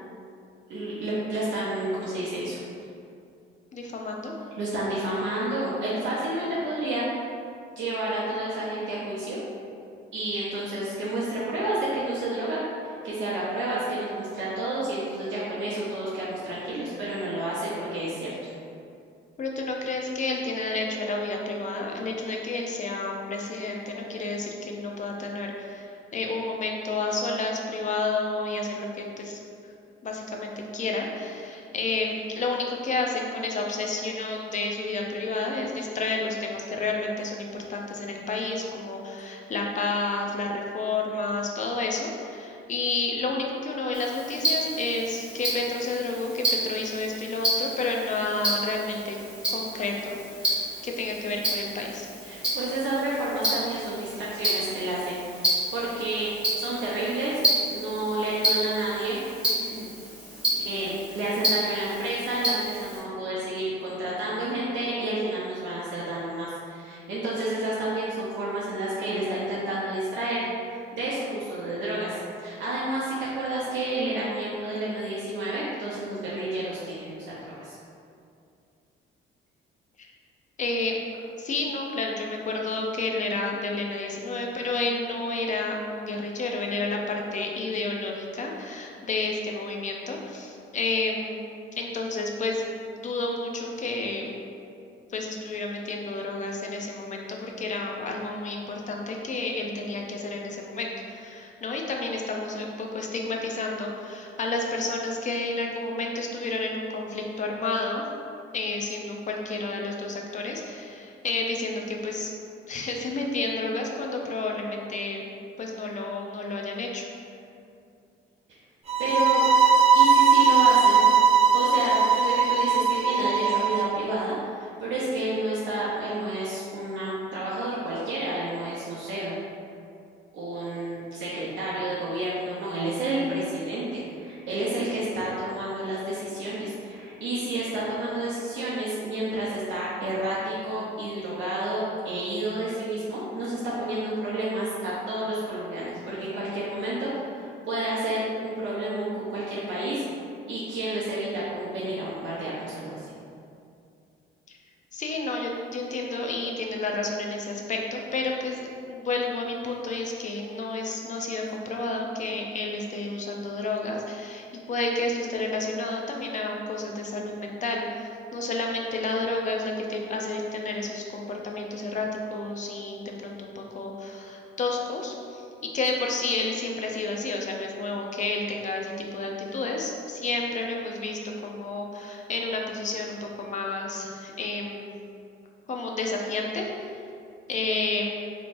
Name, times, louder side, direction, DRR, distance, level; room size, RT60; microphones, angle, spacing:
voice 1, 0.7-2.6 4.6-7.1 7.7-9.4 10.1-12.6 12.8-18.3 52.2-57.4 57.7-59.2 59.6-59.9 60.6-70.4 70.7-77.8 119.0-119.4 119.9-121.1 121.5-129.3 130.3-150.0 150.5-153.2, right 1 dB, 75° right, -8 dB, 0.7 m, -30 dB
voice 2, 3.7-4.3 19.4-29.4 30.0-49.2 49.5-52.1 80.0-80.1 80.6-81.0 81.4-91.4 91.8-94.3 95.1-108.1 108.5-112.3 112.7-115.3 115.6-117.1 154.9-175.5 175.7-184.9 185.7-187.0 187.5-188.2, left 3 dB, 40° left, 1 dB, 0.5 m, -30 dB
Tick-tock, 43.9-63.0, right 1 dB, 5° right, 1.2 m, -30 dB
sound 1, 118.9-123.9, right 6 dB, 30° right, 0.4 m, -19 dB
3.5 x 3.0 x 2.5 m, 2.5 s
cardioid pair, 90°, 20 cm